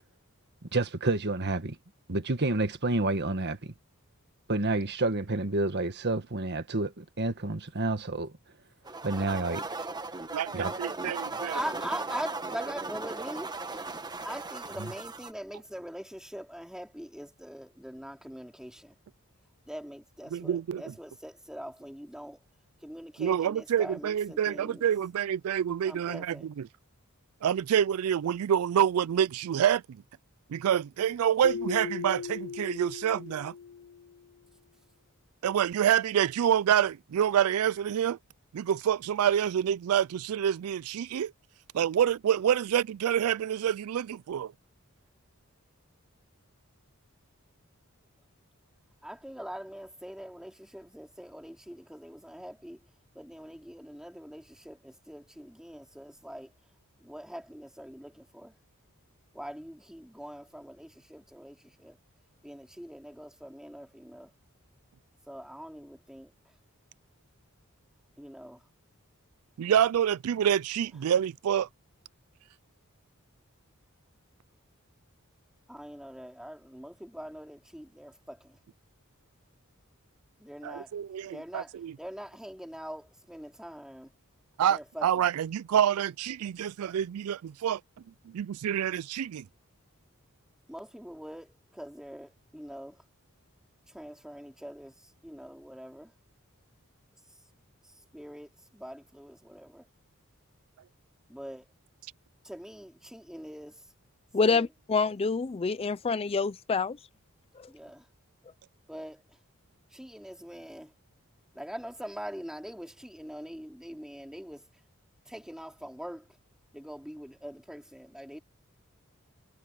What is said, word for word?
just because you're unhappy. But you can't even explain why you're unhappy. But now you're struggling paying the bills by yourself when you have two incomes in the household. But now you're like, you know. I, I, I, like I, well, with me, I think the main thing that makes the relationship unhappy is the, the non-communication. That makes that's what that's what sets it off when you don't communicate. No, I'm gonna tell you the main thing. I'm gonna tell you what main thing will make it unhappy. I'm gonna tell you what it is when you don't know what makes you happy. Because ain't no way you happy by taking care of yourself now. And what, you happy that you don't gotta you don't gotta answer to him? You can fuck somebody else and they not consider as being cheating? Like what what what exactly kind of happiness are you looking for? I think a lot of men say that relationships and say, oh, they cheated because they was unhappy, but then when they get in another relationship and still cheat again. So it's like, what happiness are you looking for? Why do you keep going from relationship to relationship being a cheater? And that goes for a man or a female. So I don't even think, you know. Y'all know that people that cheat barely fuck? I don't know that. I, most people I know that cheat, they're fucking. They're not. They're not. They're not hanging out, spending time. I, all right, and you call that cheating just because they beat up and fuck? You consider that as cheating? Most people would, because they're, you know, transferring each other's, you know, whatever, spirits, body fluids, whatever. But to me, cheating is whatever you won't do in front of your spouse. Yeah, but cheating is when, like, I know somebody now, they was cheating on they they man, they was taking off from work to go be with the other person, like they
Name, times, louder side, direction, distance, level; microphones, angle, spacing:
voice 1, 0.7-1.8 2.1-3.7 4.5-8.3 9.0-9.7 10.5-10.7 14.8-14.9, right 2 dB, 50° right, 1.6 m, -29 dB
sound 1, 8.8-15.3, right 3 dB, 20° right, 1.3 m, -37 dB
voice 2, 10.3-11.6 20.3-20.8 23.2-26.3 27.4-29.8 30.5-33.5 35.4-38.2 38.5-41.3 41.7-44.5 69.6-71.7 80.6-81.9 84.6-87.8 88.3-89.4, right 9 dB, 90° right, 0.3 m, -27 dB
voice 3, 11.2-13.6 14.2-19.0 19.7-22.4 22.8-24.9 25.8-26.5 49.0-52.8 53.1-56.5 57.0-58.6 59.3-62.0 62.4-64.3 65.3-66.3 68.2-68.6 75.7-78.6 80.4-80.9 81.2-81.7 82.0-84.1 84.7-85.3 90.7-93.0 93.9-96.1 97.8-99.9 101.3-101.7 102.4-103.9 104.4-104.7 107.7-108.1 108.9-109.4 109.9-110.9 111.5-114.7 115.3-116.4 116.7-118.4, equal, 5° right, 2.8 m, -43 dB
Keyboard (musical), 31.4-34.2, left 6 dB, 65° left, 0.6 m, -38 dB
voice 4, 104.3-107.0 107.5-107.7, left 4 dB, 25° left, 0.4 m, -27 dB
head